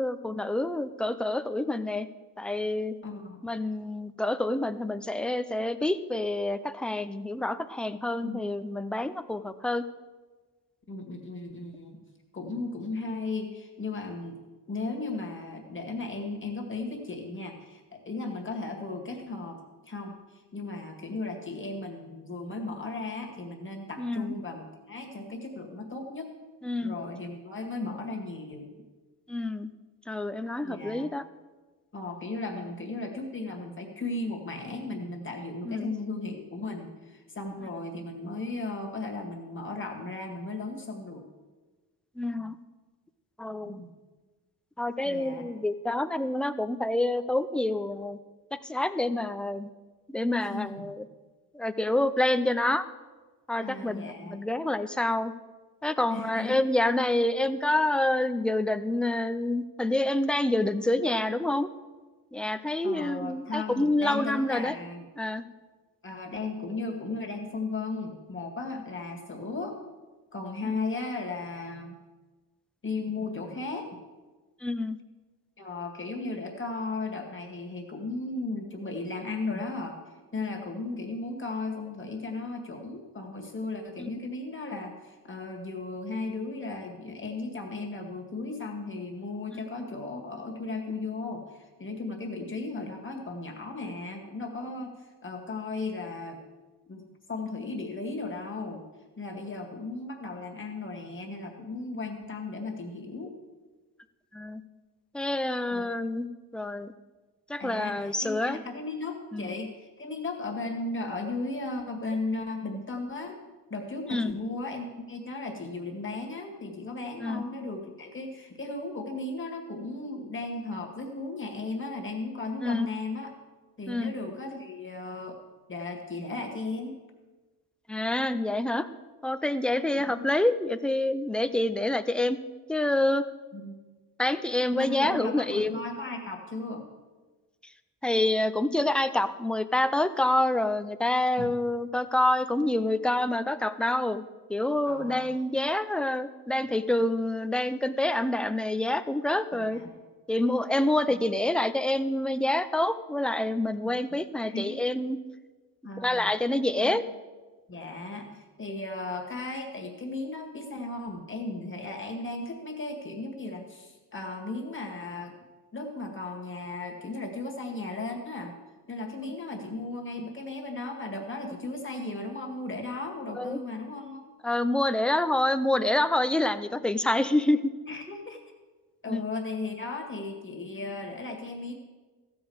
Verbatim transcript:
phụ nữ cỡ cỡ tuổi mình nè, tại Ờ. mình cỡ tuổi mình thì mình sẽ sẽ biết về khách hàng, hiểu rõ khách hàng hơn thì Ừm. mình bán nó phù hợp hơn. Ừm, ừm, ừm, ừm, cũng cũng hay. Nhưng mà, ừm, nếu như mà để mà em em góp ý với chị nha, ý là mình có thể vừa kết hợp hông, nhưng mà, kiểu như là, chị em mình vừa mới mở ra á, thì mình nên tập Ừm. trung vào một cái cho cái chất lượng nó tốt nhất, Ừm. rồi thì mình mới mới mở ra nhiều. Ừm, ừ, em nói hợp Yeah. lý đó. Ờ, kiểu như là, mình, kiểu như là, trước tiên là mình phải chuyên một mảng, mình mình tạo dựng được cái Ừm. thương thương hiệu của mình, xong Ừm. rồi thì mình mới, ơ, có thể là mình mở rộng ra, mình mới lấn sân được. Ừm. Ừ. Ừm. Thôi cái Dạ. việc đó nó nó cũng phải tốn nhiều, ờ, chất xám để mà để mà, ờ, kiểu, plan cho nó. Thôi chắc À, mình dạ. mình gác lại sau. Thế còn, ờ, em dạo này em có, ơ, dự định, ờ hình như em đang dự định sửa nhà, đúng hông? Nhà thấy, Ờ, ơ, thấy cũng hông, lâu đang năm tính rồi đấy. là À. ờ, đang cũng như cũng như là đang phân vân, một á là sửa, còn Ừm. hai á là đi mua chỗ khác. Ừm. Ờ, kiểu, giống như để coi đợt này thì thì cũng chuẩn bị làm ăn rồi đó, nên là cũng, kiểu như, muốn coi phong thủy cho nó chuẩn. Còn hồi xưa là, kiểu Ừm. như, cái miếng đó là, ờ, vừa hai đứa là em với chồng em là vừa cưới xong thì mua cho Ừm. có chỗ ở chui ra chui vô. Thì nói chung là cái vị trí hồi đó còn nhỏ mà, cũng đâu có, ờ, coi là, ừm, phong thủy địa lý đồ đâu, nên là bây giờ cũng bắt đầu làm ăn rồi nè, nên là cũng quan tâm để mà tìm hiểu. À, thế, Ừm. ơ, rồi chắc À, là em sửa. à, cái miếng đất Ừm. chị, cái miếng đất ở bên ở dưới, ơ, bên, ơ, Bình Tân á, đợt trước mà chị Ừm. mua á, em nghe nói là chị dự định bán á, thì chị có bán Ừm. hông? Nếu được thì tại cái cái hướng của cái miếng đó nó cũng đang hợp với hướng nhà em á, là đang muốn coi hướng Đông Ừm. Nam á, thì nếu Ừm. được á thì, ờ, để chị để lại cho em. À, vậy hả? Ờ, thì vậy thì hợp Ừm. lý, vậy thì để chị để lại cho em, chứ Ừm. bán cho em với Nên giá thử hữu thử nghị. coi có ai cọc chưa? Thì, ờ, cũng chưa có ai cọc, người ta tới coi rồi người ta, ơ, coi coi cũng nhiều người coi mà có cọc đâu. Kiểu, Ờ. đang giá, ơ, đang thị trường, ờ, đang kinh tế ảm đạm này, giá cũng rớt rồi. Dạ. Chị mua em mua thì chị để lại cho em giá tốt, với lại mình quen biết mà, chị em Ờ. qua lại cho nó dễ. Dạ, thì, ờ, cái tại vì cái miếng đó biết sao hông? Em thì à, em đang thích mấy cái, kiểu, giống như là, ờ, miếng mà đất mà còn nhà, kiểu như là, chưa có xây nhà lên á, nên là cái miếng đó mà chị mua ngay cái mé bên đó mà đợt đó là chị chưa có xây gì mà, đúng hông? Mua để đó, mua đầu Ừ. tư mà, đúng hông? Ờ, mua để đó thôi, mua để đó thôi chứ làm gì có tiền xây. Ừ, Ừm. thì thì đó, thì chị, ờ, để lại cho em miếng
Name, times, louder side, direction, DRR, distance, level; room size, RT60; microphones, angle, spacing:
voice 1, 0.0-2.1 2.4-2.9 3.4-9.8 24.0-24.3 26.6-27.0 29.3-29.7 30.1-31.2 32.6-32.7 35.6-35.9 42.2-42.6 43.4-43.8 44.8-48.2 48.6-49.7 50.1-51.0 51.5-52.8 53.5-55.3 55.8-61.7 62.3-64.7 65.2-65.4 70.6-70.7 74.6-75.0 84.0-84.1 104.3-104.6 105.1-106.3 106.5-106.9 107.5-108.6 109.3-109.5 114.1-114.3 117.2-117.4 122.6-122.9 123.9-124.1 127.9-128.9 129.2-132.4 132.7-133.3 134.2-135.7 138.0-149.8 150.3-155.2 156.0-157.0 173.4-173.6 174.4-177.7 179.1-179.2, left 1 dB, ahead, 11 dB, 0.4 m, -27 dB
voice 2, 3.0-3.4 8.2-8.5 10.9-12.0 12.3-14.4 14.7-19.6 19.9-26.3 26.8-28.7 30.6-31.1 31.9-41.2 43.7-43.9 45.0-45.5 50.5-50.9 53.6-54.4 56.1-56.6 62.8-65.0 66.0-69.7 70.3-72.0 72.8-74.0 75.6-80.0 80.3-94.9 95.2-96.4 96.9-98.8 99.2-103.3 105.7-105.8 107.6-113.4 113.7-123.3 123.8-125.4 125.7-127.0 130.1-130.2 133.5-133.8 134.7-136.9 141.4-141.5 144.9-145.3 149.5-149.9 151.1-151.3 153.8-153.9 154.4-154.8 155.8-156.3 156.8-157.0 157.7-165.3 165.7-168.5 168.9-174.3 177.9-178.4 179.0-181.7, left 3 dB, 30° left, 1 dB, 2.0 m, -36 dB
15.0 x 5.2 x 7.8 m, 1.3 s
wide cardioid pair, 135°, 41 cm